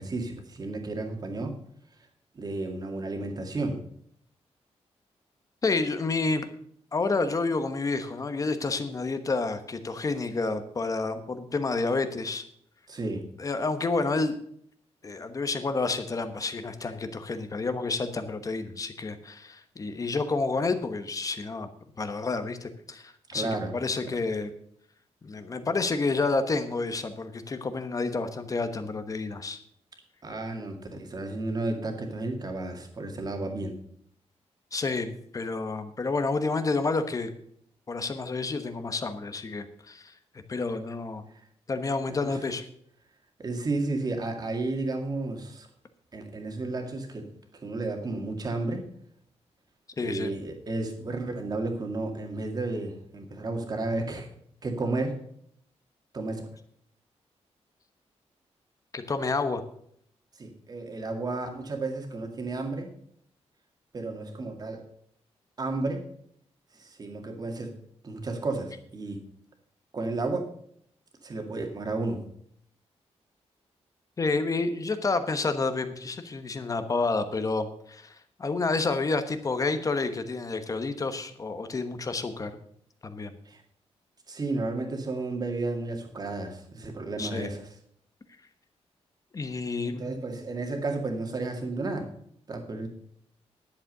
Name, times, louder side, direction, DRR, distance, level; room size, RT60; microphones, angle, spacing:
voice 1, 0.0-1.6 2.4-3.8 12.9-13.2 23.3-23.7 24.1-24.2 30.2-33.7 42.2-42.4 43.4-45.7 46.1-47.3 47.6-48.8 50.0-54.3 54.6-55.2 56.1-56.4 60.4-62.9 63.9-64.8 65.6-66.1 66.8-67.7 68.0-69.2 69.9-70.5 71.2-72.2 83.5-83.6 84.3-87.7 89.9-92.0 92.5-92.9, right 2 dB, 35° right, 4 dB, 2.0 m, -32 dB
voice 2, 5.6-6.5 6.9-12.4 13.4-14.4 15.0-21.7 22.0-24.5 25.2-29.6 34.7-37.3 37.9-40.1 40.5-41.2 41.7-42.6 50.0-50.3 58.9-59.6 74.2-82.5 83.0-83.3 87.2-87.5 89.3-90.0, left 3 dB, 30° left, 9 dB, 1.0 m, -29 dB
11.0 x 7.5 x 6.6 m, 0.67 s
wide cardioid pair, 155°, 11 cm